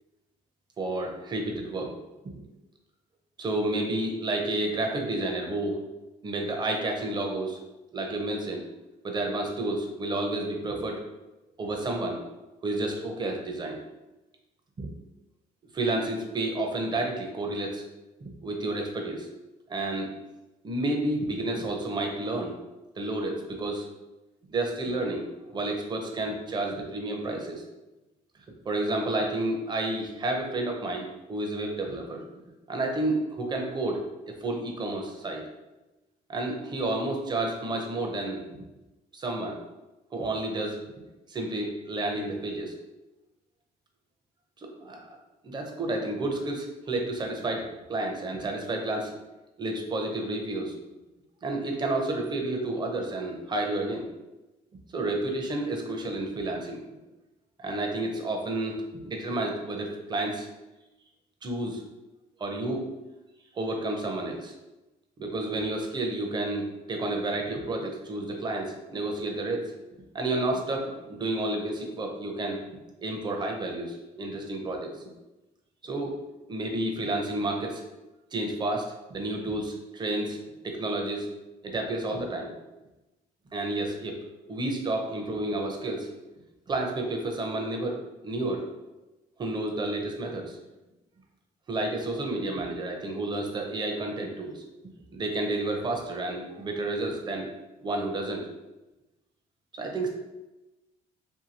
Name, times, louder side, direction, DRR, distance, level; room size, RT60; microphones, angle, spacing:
voice 1, 0.8-1.9 2.3-2.4 3.4-5.8 6.2-7.6 7.9-8.6 9.0-11.0 11.6-12.2 12.6-13.8 14.8-14.9 15.7-17.8 18.2-19.3 19.7-20.1 20.6-22.5 23.0-23.8 24.5-25.2 25.5-27.6 28.7-32.3 32.7-34.0 34.3-35.4 36.3-38.6 39.1-39.6 40.1-40.8 41.3-42.7 44.6-45.2 45.4-49.1 49.6-50.7 51.4-54.1 54.9-56.8 57.6-58.8 59.0-60.5 61.4-61.8 62.4-62.9 63.5-64.5 65.2-69.7 70.1-72.6 73.0-75.1 75.8-76.2 76.5-77.8 78.3-78.8 79.1-80.4 80.6-81.3 81.6-82.5 83.5-84.2 84.5-86.1 86.7-88.6 89.4-90.6 91.7-94.6 95.1-97.5 97.8-98.5 99.7-100.1, right 2 dB, 25° right, 1 dB, 0.6 m, -30 dB
2.7 x 2.7 x 2.7 m, 1.0 s
cardioid pair, 110°, 17 cm